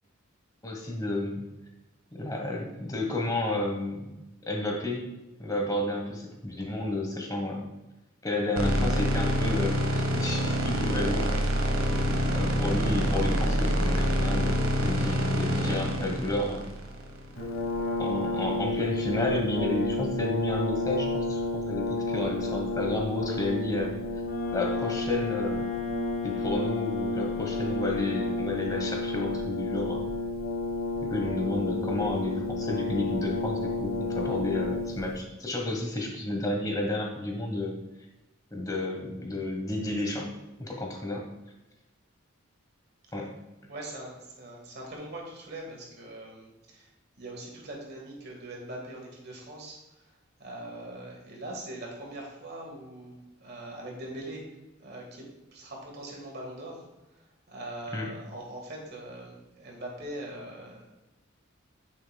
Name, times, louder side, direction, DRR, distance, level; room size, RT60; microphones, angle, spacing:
voice 1, 0.6-1.5 2.1-4.1 4.5-5.0 5.4-7.7 8.2-11.4 12.3-16.7 18.0-24.0 24.5-25.7 26.2-30.1 31.0-37.8 38.5-40.3 40.6-41.2 43.1-43.3 57.9-58.1, left 2 dB, 15° left, 0 dB, 1.1 m, -31 dB
sound 1, 8.5-17.7, equal, 85° right, 1.2 m, -26 dB
Brass instrument, 17.3-35.1, left 3 dB, 90° left, 1.3 m, -31 dB
Wind instrument woodwind instrument, 24.2-28.6, left 2 dB, 40° left, 0.6 m, -36 dB
voice 2, 43.7-46.9 47.2-61.0, right 1 dB, 50° right, -1 dB, 1.7 m, -42 dB
9.6 x 6.8 x 2.3 m, 0.99 s
head